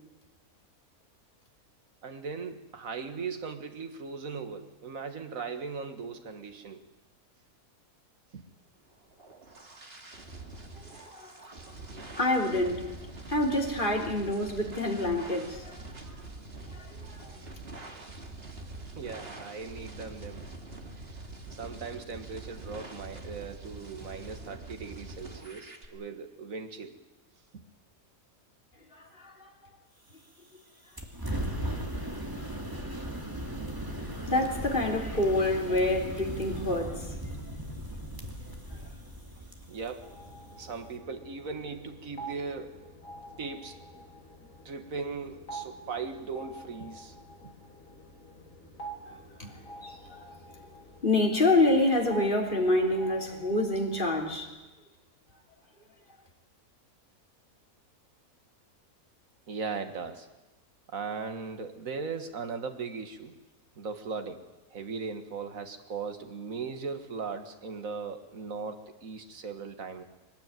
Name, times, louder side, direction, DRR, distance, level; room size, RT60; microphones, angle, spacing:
voice 1, 2.0-6.8 8.3-8.5 19.0-20.4 21.6-27.0 27.5-27.7 39.7-42.8 43.4-44.1 44.7-47.2 47.4-47.5 59.5-60.3 60.9-63.4 63.8-64.4 64.7-70.0, right 5 dB, 65° right, 7 dB, 2.1 m, -38 dB
sound 1, 8.9-25.9, right 2 dB, 40° right, 2.4 m, -45 dB
voice 2, 10.8-11.3 11.6-12.8 13.3-16.1 16.7-17.4 28.9-29.5 34.0-37.2 38.7-38.8 49.1-49.5 49.8-50.3 51.0-54.5, left 2 dB, 35° left, 1 dB, 3.7 m, -28 dB
sound 2, 31.0-41.0, right 1 dB, 15° right, 2.4 m, -37 dB
sound 3, 40.0-54.5, right 2 dB, 65° left, 3.7 m, -47 dB
22.5 x 19.5 x 9.4 m, 1.1 s
omnidirectional pair, 1.5 m